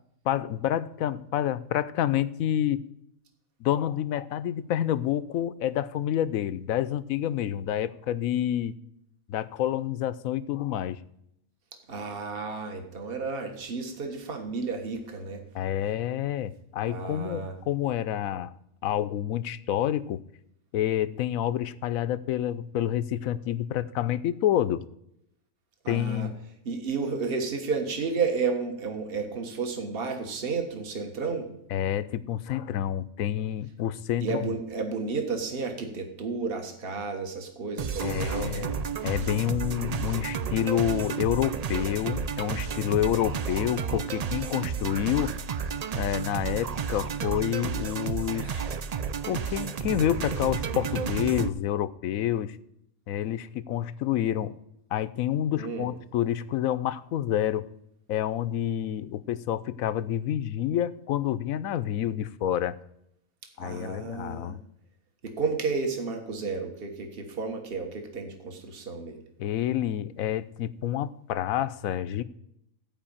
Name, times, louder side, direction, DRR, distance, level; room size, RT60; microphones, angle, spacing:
voice 1, 0.2-2.8 3.6-8.8 9.3-11.0 15.5-18.5 18.8-20.2 20.7-24.9 25.9-26.3 31.7-34.5 38.0-45.3 45.9-48.6 49.3-52.6 53.1-54.6 54.9-57.7 58.1-62.8 63.6-64.6 69.4-72.2, left 11 dB, 80° left, 14 dB, 1.1 m, -28 dB
voice 2, 11.9-15.4 16.9-17.5 25.8-26.3 26.7-31.5 34.2-38.8 55.6-55.9 63.6-64.6 65.2-69.2, right 4 dB, 45° right, 4 dB, 1.6 m, -32 dB
sound 1, 37.8-51.5, right 6 dB, 80° right, 0.3 m, -32 dB
15.5 x 5.2 x 8.7 m, 0.77 s
omnidirectional pair, 1.4 m